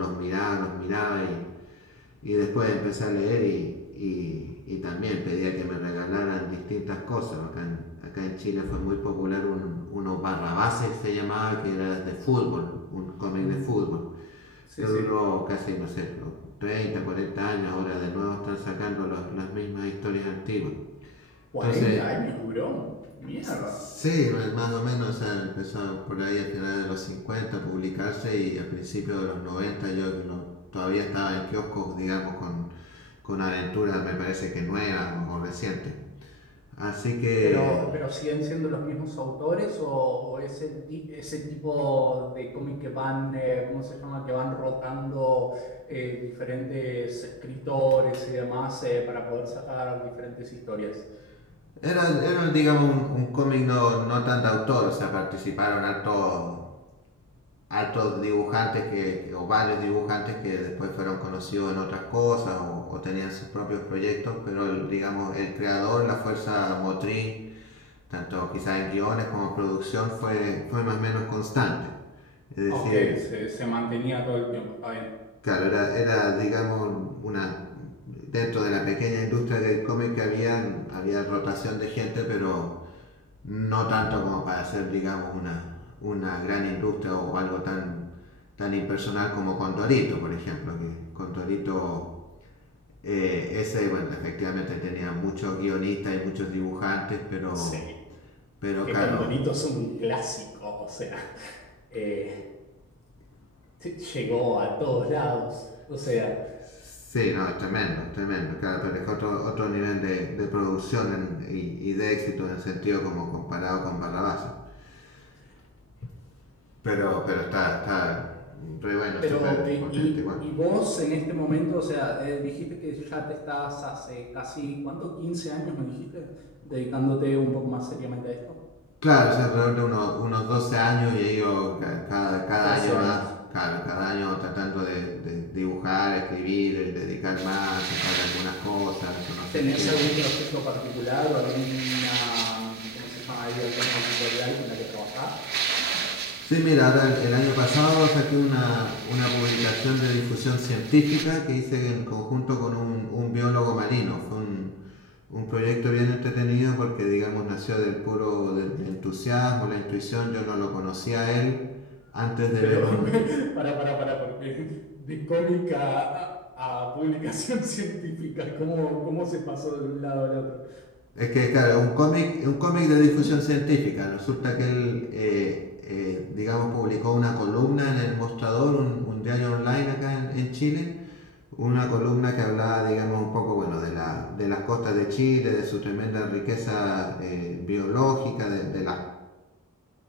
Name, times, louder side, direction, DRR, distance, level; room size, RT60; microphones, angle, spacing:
voice 1, 0.0-1.4 2.2-14.0 14.3-16.3 16.6-20.7 21.6-22.0 23.4-23.5 24.0-30.4 30.7-36.0 36.8-37.8 51.8-56.6 57.7-67.8 68.1-71.9 72.6-73.2 75.4-82.7 83.4-85.7 86.0-88.0 88.6-92.0 93.0-97.8 98.6-99.3 106.8-114.4 114.9-115.0 116.0-116.1 116.8-120.4 129.0-133.2 133.5-140.2 146.4-154.7 155.3-161.6 162.1-163.1 171.2-181.2 181.6-189.0, left 3 dB, 80° left, 1 dB, 0.8 m, -26 dB
voice 2, 21.5-22.9 23.2-23.8 37.4-51.0 72.7-75.1 97.5-97.9 98.8-101.6 101.9-102.4 103.8-106.3 119.2-120.1 120.4-126.3 126.6-128.6 132.6-133.2 139.5-145.3 162.5-166.3 166.6-170.8 173.0-173.3, equal, 45° left, -3 dB, 1.2 m, -29 dB
tennessee river waves, 137.4-151.3, right 6 dB, 50° right, 0.8 m, -32 dB
12.0 x 4.8 x 4.4 m, 1.1 s
head